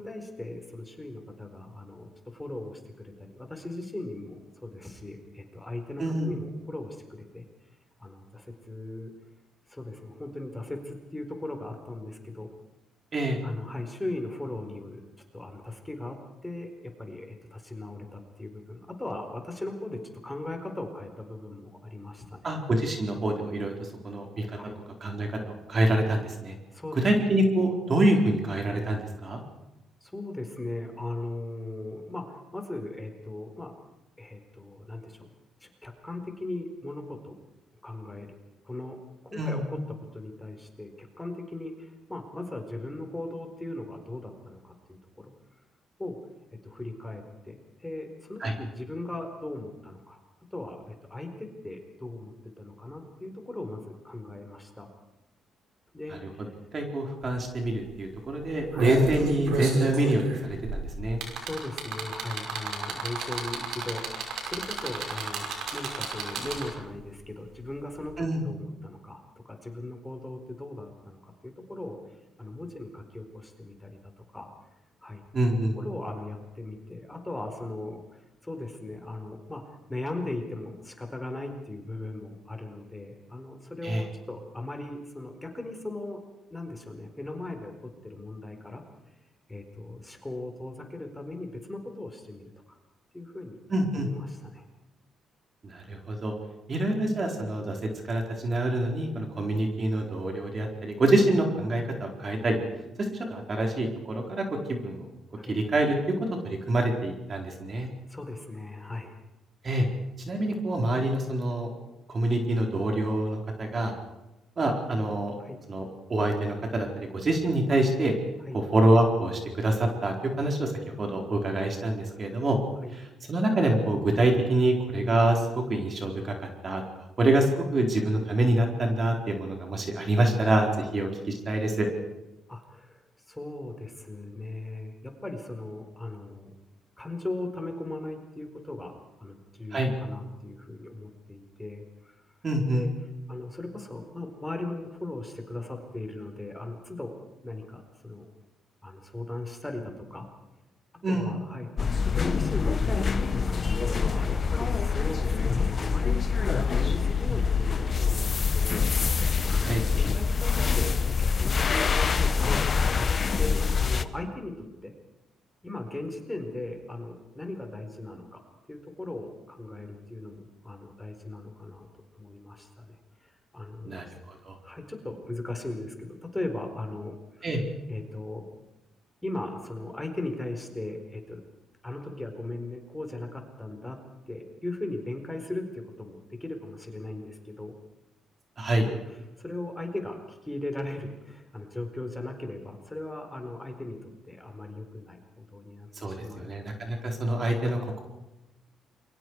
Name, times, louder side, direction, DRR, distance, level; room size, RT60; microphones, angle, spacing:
voice 1, 0.0-7.4 8.0-9.1 9.7-12.5 13.4-15.0 15.3-16.2 16.4-16.7 17.0-22.5 24.5-24.8 26.7-27.1 30.0-33.7 34.2-35.3 35.6-37.4 37.8-38.3 38.6-39.0 39.2-39.8 40.1-45.3 46.0-46.2 46.6-50.2 50.5-54.9 55.9-56.5 58.7-58.9 61.4-74.0 74.3-74.5 75.0-75.2 75.8-86.2 86.5-87.7 88.0-89.1 89.5-92.8 93.1-93.6 93.9-94.6 105.4-105.6 108.1-109.2 115.4-115.6 118.4-118.6 122.8-122.9 130.8-130.9 132.5-136.6 137.0-138.9 139.2-142.2 142.7-142.9 143.3-147.2 147.4-148.2 148.8-150.3 151.0-163.1 163.4-164.9 165.6-171.9 172.1-174.0 174.6-177.5 177.9-178.5 179.2-181.4 181.8-184.0 184.3-187.8 188.8-196.6 197.6-197.8, left 2 dB, 10° left, 4 dB, 4.5 m, -38 dB
voice 2, 6.0-6.3 13.1-13.4 22.4-23.7 24.0-24.6 25.0-26.5 27.0-29.4 39.4-39.6 48.4-48.5 56.7-61.2 68.2-68.4 75.3-75.7 83.8-84.0 93.7-94.1 95.6-96.3 96.7-97.8 98.1-102.6 103.3-105.1 105.5-107.9 109.6-109.9 110.3-111.7 112.1-113.9 114.6-115.3 115.7-118.1 118.5-120.7 121.0-122.6 123.3-126.8 127.2-131.1 131.5-131.9 139.7-139.9 142.4-142.9 151.0-151.4 159.6-159.8 173.9-174.6 177.4-177.6 188.6-188.8 196.0-198.0, right 1 dB, 40° right, 2 dB, 4.2 m, -26 dB
sound 1, 57.2-57.3 57.6-57.9 58.4-66.9 68.1-68.2, right 3 dB, 85° right, 5.6 m, -31 dB
sound 2, 151.8-164.0, left 5 dB, 40° left, 1.0 m, -25 dB
28.0 x 23.5 x 4.8 m, 1.0 s
cardioid pair, 90°, 0 cm